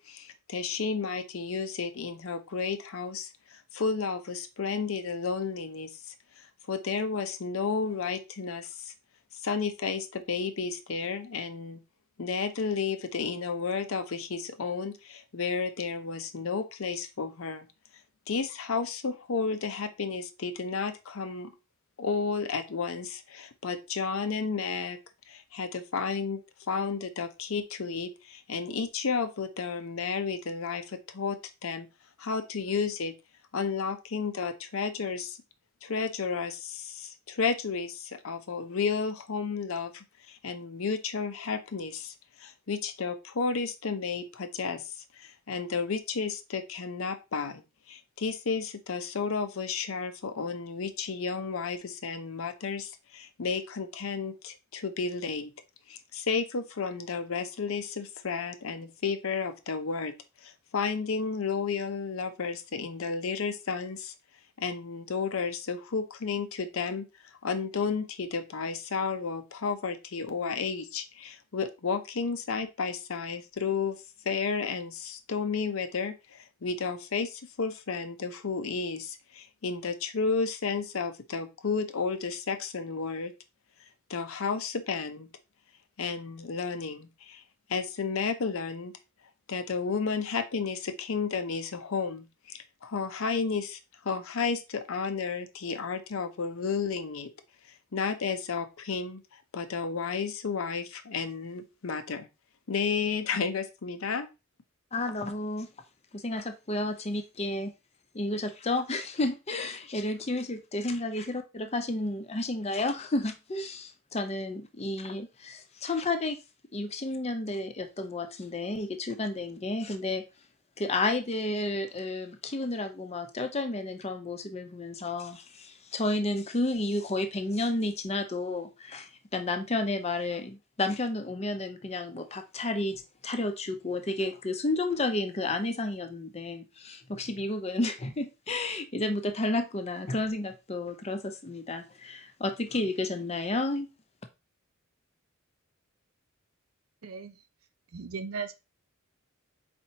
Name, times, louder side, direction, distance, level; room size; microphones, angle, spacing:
voice 1, 0.0-8.9 9.4-11.8 12.2-17.7 18.3-21.5 22.0-25.0 25.3-26.4 26.7-31.9 32.2-33.1 33.5-35.4 35.8-42.1 42.4-44.9 45.2-47.6 47.9-55.5 55.9-60.1 60.4-64.1 64.6-67.1 67.4-74.0 74.2-83.3 84.1-85.3 86.0-87.4 87.7-88.9 89.5-93.8 94.0-97.3 97.9-102.3 102.7-104.3, left 5 dB, 80° left, 0.7 m, -32 dB
voice 2, 104.9-105.7 106.1-107.7 108.1-116.4 116.7-120.2 120.8-143.9, left 2 dB, 30° left, 0.6 m, -31 dB
voice 3, 147.9-148.5, right 5 dB, 90° right, 0.6 m, -36 dB
4.4 x 4.3 x 2.8 m
head